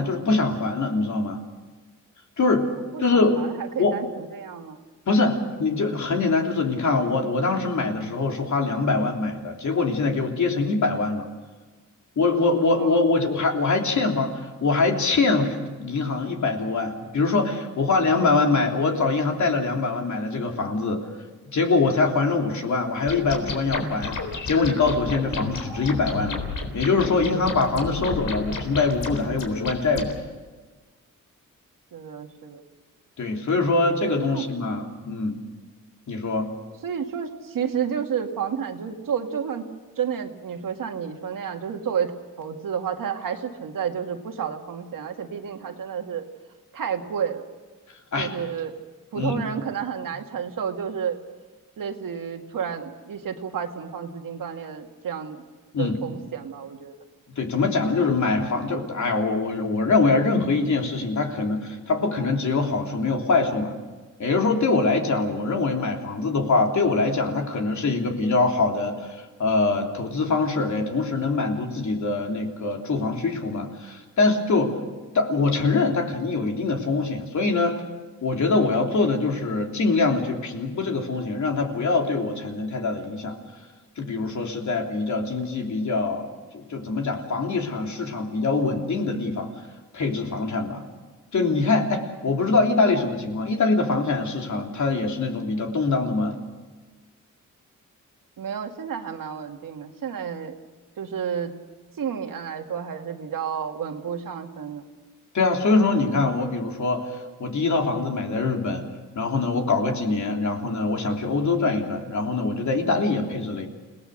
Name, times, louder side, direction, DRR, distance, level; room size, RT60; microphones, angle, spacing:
voice 1, 0.0-1.4 2.4-2.7 3.0-3.4 3.8-3.9 5.1-11.3 12.2-21.0 21.5-24.2 24.4-26.5 26.7-30.1 33.2-35.4 36.1-36.5 48.1-48.3 49.1-49.4 55.7-56.0 57.4-63.7 64.2-74.8 75.1-77.8 78.2-83.4 84.0-86.3 86.5-89.5 89.9-90.8 91.3-96.4 105.3-107.1 107.4-108.8 109.1-113.7, left 3 dB, 60° left, 2 dB, 3.3 m, -23 dB
voice 2, 3.4-4.8 12.8-13.1 31.9-32.6 34.3-34.4 36.8-39.7 40.0-46.3 46.7-47.5 48.2-48.8 49.1-51.2 51.8-55.4 55.8-57.0 98.4-100.5 101.0-101.5 102.0-104.9, right 7 dB, 80° right, 4 dB, 2.1 m, -31 dB
sound 1, 23.1-30.1, left 3 dB, 80° left, 4.0 m, -32 dB
29.5 x 18.5 x 6.5 m, 1.3 s
wide cardioid pair, 135°, 33 cm